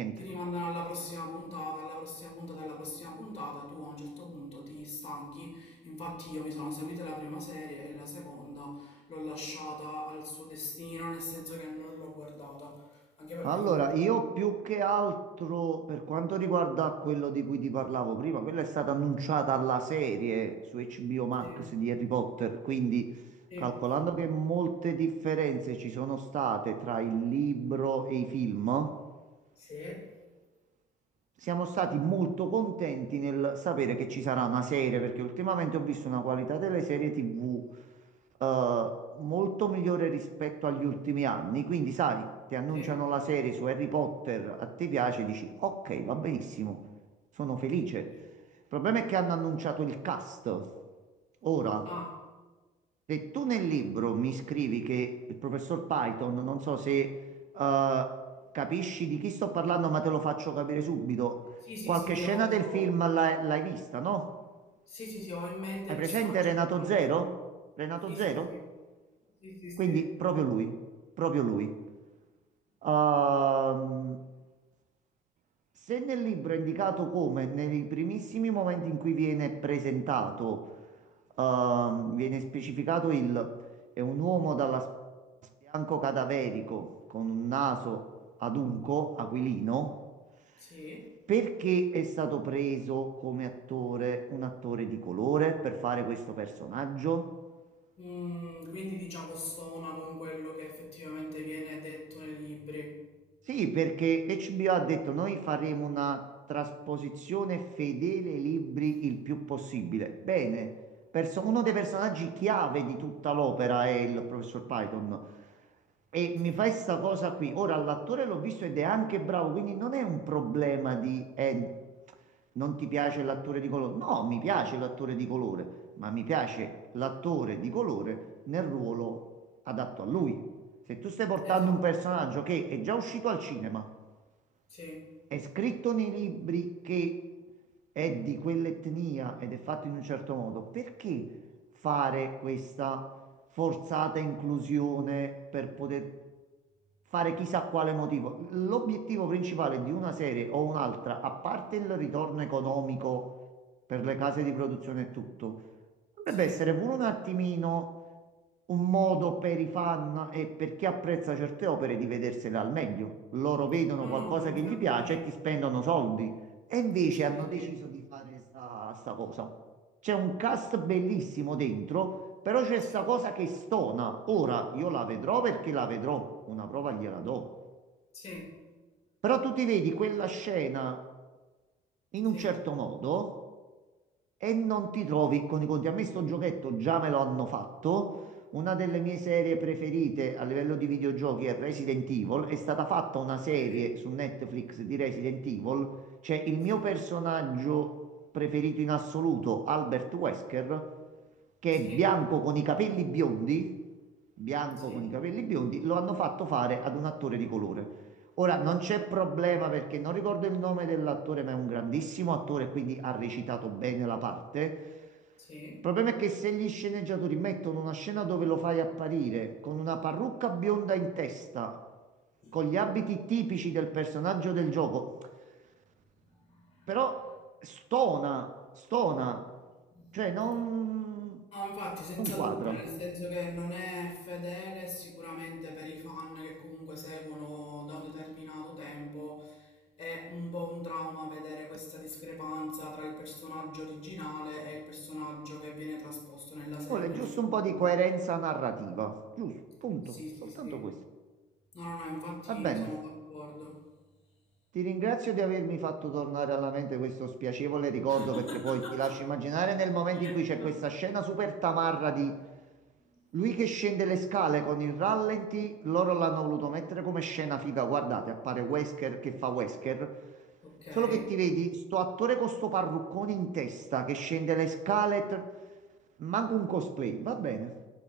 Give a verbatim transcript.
Ti rimandano alla prossima puntata, alla prossima puntata, alla prossima puntata, tu a un certo punto ti stanchi. Infatti io mi sono seguita la prima serie e la seconda l'ho lasciata al suo destino, nel senso che non l'ho guardata. Anche perché Allora, io più che altro per quanto riguarda quello di cui ti parlavo prima, quella è stata annunciata alla serie su H B O Max sì, di Harry Potter, quindi sì, calcolando che molte differenze ci sono state tra il libro e i film, sì, siamo stati molto contenti nel sapere che ci sarà una serie, perché ultimamente ho visto una qualità delle serie T V eh, molto migliore rispetto agli ultimi anni. Quindi, sai, ti annunciano sì, la serie su Harry Potter, a te piace, dici ok, va benissimo, sono felice. Il problema è che hanno annunciato il cast. Ora, ah, se tu nel libro mi scrivi che il professor Python, non so se eh, capisci di chi sto parlando, ma te lo faccio capire subito. sì, sì, Qualche sì, scena del film ho, l'hai l'hai vista, no? sì, sì, sì, ho in mente Hai il presente personaggio Renato principale. Zero? Renato Sì, sì, sì, Zero? sì, sì, Quindi sì, proprio lui, proprio lui. Ehm, Se nel libro è indicato come nei primissimi momenti in cui viene presentato, ehm, viene specificato il è un uomo dall'aspetto cadaverico con un naso adunco, aquilino, sì, perché è stato preso come attore un attore di colore per fare questo personaggio? Mm, quindi diciamo stona con quello che effettivamente viene detto nei libri. Sì, perché H B O ha detto noi faremo una trasposizione fedele ai libri il più possibile. Bene, perso- uno dei personaggi chiave di tutta l'opera è il professor Python. E mi fai sta cosa qui. Ora l'attore l'ho visto ed è anche bravo, quindi non è un problema di eh, non ti piace l'attore di colore. No, mi piace l'attore di colore, ma mi piace l'attore di colore nel ruolo adatto a lui. Se tu stai portando un Esatto, personaggio che è già uscito al cinema, sì, è scritto nei libri che è di quell'etnia ed è fatto in un certo modo, perché fare questa forzata inclusione per poter fare chissà quale motivo? L'obiettivo principale di una serie o un'altra, a parte il ritorno economico per le case di produzione e tutto, dovrebbe essere sì, pure un attimino un modo per i fan e per chi apprezza certe opere di vedersele al meglio. Loro vedono no, no, qualcosa che gli piace e ti infatti, spendono soldi. E invece hanno deciso di fare sta, sta cosa. C'è un cast bellissimo dentro, però c'è sta cosa che stona. Ora io la vedrò perché la vedrò, una prova gliela do. sì, Però tu ti vedi quella scena in un sì, certo modo e non ti trovi con i conti. A me sto giochetto già me lo hanno fatto. Una delle mie serie preferite a livello di videogiochi è Resident Evil. È stata fatta una serie su Netflix di Resident Evil. C'è il mio personaggio preferito in assoluto, Albert Wesker, che è sì, bianco con i capelli biondi. Bianco con i sì, capelli biondi. Lo hanno fatto fare ad un attore di colore. Ora non c'è problema perché non ricordo il nome dell'attore, ma è un grandissimo attore, quindi ha recitato bene la parte. Il sì, problema è che se gli sceneggiatori mettono una scena dove lo fai apparire con una parrucca bionda in testa, con gli abiti tipici del personaggio del gioco, però stona, stona, cioè non, no, infatti, non senza dubbio, nel quadra. senso che non è fedele sicuramente per i fan che comunque seguono da un determinato tempo. È un po' un trauma vedere questa discrepanza tra il personaggio originale e il personaggio che viene trasposto nella Ci vuole giusto un serie. po' di coerenza narrativa, giusto, punto, Sì, sì, soltanto questo. sì. No, no, no, Va infatti bene. sono d'accordo. Ti ringrazio di avermi fatto tornare alla mente questo spiacevole ricordo perché poi ti lascio immaginare nel momento in cui c'è questa scena super tamarra di lui che scende le scale con il rallenti, loro l'hanno voluto mettere come scena figa, guardate, appare Wesker che fa Wesker, Ok. solo che ti vedi sto attore con sto parruccone in testa che scende le scale, tr- manco un cosplay, va bene,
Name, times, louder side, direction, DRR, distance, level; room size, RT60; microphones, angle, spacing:
voice 1, 0.2-14.0 21.4-21.7 23.5-23.8 29.6-30.1 42.7-43.0 48.1-48.2 51.9-52.2 61.6-62.9 64.9-67.3 68.1-68.6 69.4-70.0 90.6-91.1 98.0-103.0 116.5-116.6 131.4-131.8 134.7-135.1 156.3-156.6 164.0-165.3 167.3-167.7 178.1-178.6 179.9-180.0 182.3-182.6 193.6-193.9 196.7-196.8 201.8-202.0 204.8-205.2 209.5-209.7 215.4-215.8 222.4-222.6 226.5-226.9 229.2-229.4 229.9-230.4 231.5-247.8 250.0-250.9 251.7-253.8 258.1-259.2 260.1-260.8 263.2-263.3 270.6-271.2, left 1 dB, 40° left, -1 dB, 1.8 m, -41 dB
voice 2, 13.4-23.1 23.6-28.9 31.4-37.6 38.4-46.8 47.4-48.1 48.7-50.6 51.4-51.9 53.1-55.1 55.4-57.1 57.5-58.1 58.5-61.3 61.9-64.2 65.9-67.3 67.8-68.5 69.8-70.7 71.2-71.7 72.8-74.2 75.9-80.6 81.4-83.5 84.0-84.9 85.6-88.0 88.4-89.9 91.3-97.2 103.5-106.2 106.5-110.7 111.1-115.2 116.1-121.7 122.6-125.7 126.0-128.2 128.5-129.2 129.7-130.4 130.9-133.9 135.3-137.1 138.0-141.2 141.8-143.0 143.6-146.1 147.1-153.2 153.9-155.5 156.2-157.9 158.7-165.2 165.4-166.3 166.7-169.5 170.0-172.1 172.4-177.4 179.2-181.0 182.1-183.3 184.4-188.1 188.5-195.9 196.2-197.9 198.3-200.8 201.6-203.7 204.4-207.9 208.4-214.7 215.8-221.8 222.5-225.1 226.9-227.2 227.6-228.5 228.8-229.4 230.1-231.4 232.2-232.8 246.9-249.5 249.8-250.2 250.6-250.9 252.5-252.9 254.7-262.3 263.3-270.1 271.0-275.4 276.2-277.9, right 7 dB, 50° right, 9 dB, 0.4 m, -30 dB
9.9 x 4.5 x 2.2 m, 1.3 s
cardioid pair, 110°, 17 cm